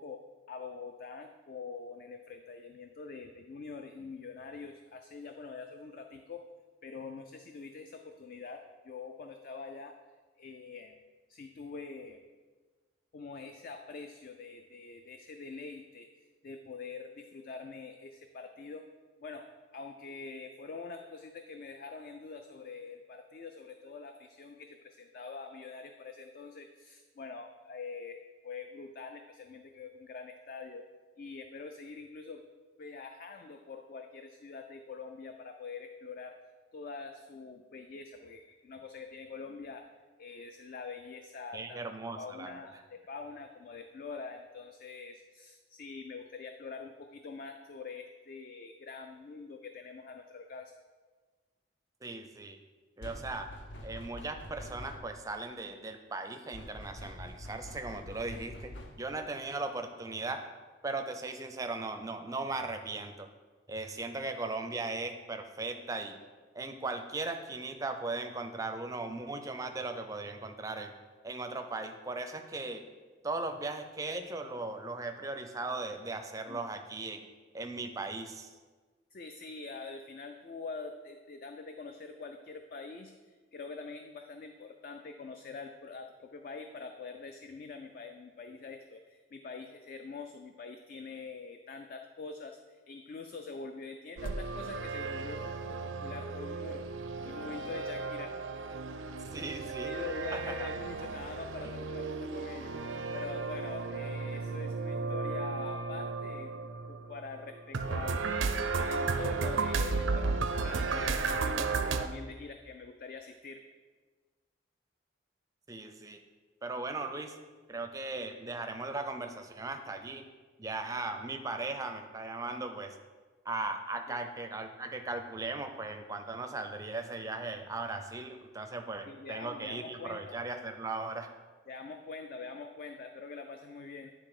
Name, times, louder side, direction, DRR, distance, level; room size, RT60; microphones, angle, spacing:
voice 1, 0.0-6.5 6.8-10.0 10.4-11.0 11.3-12.2 13.1-16.1 16.4-18.9 19.2-30.8 31.2-32.4 32.8-36.4 36.7-39.9 40.2-41.9 42.2-50.8 76.5-76.6 79.1-96.9 97.2-98.4 99.6-102.7 103.1-106.5 106.9-108.3 108.8-113.6 124.1-124.3 129.1-130.4 131.7-134.1, left 4 dB, 50° left, 6 dB, 0.3 m, -45 dB
voice 2, 41.5-42.6 52.0-52.6 53.0-53.5 53.8-60.5 60.8-63.3 63.7-66.2 66.5-70.9 71.2-72.8 73.2-77.2 77.5-78.5 99.3-100.7 115.7-116.2 116.6-117.4 117.7-120.3 120.6-123.0 123.5-131.3, right 3 dB, 20° right, 7 dB, 0.4 m, -38 dB
sound 1, 53.0-55.3 56.5-59.2, left 1 dB, 75° left, 0.8 m, -46 dB
sound 2, 94.2-112.1, right 4 dB, 90° right, 0.5 m, -34 dB
9.8 x 3.6 x 4.8 m, 1.4 s
head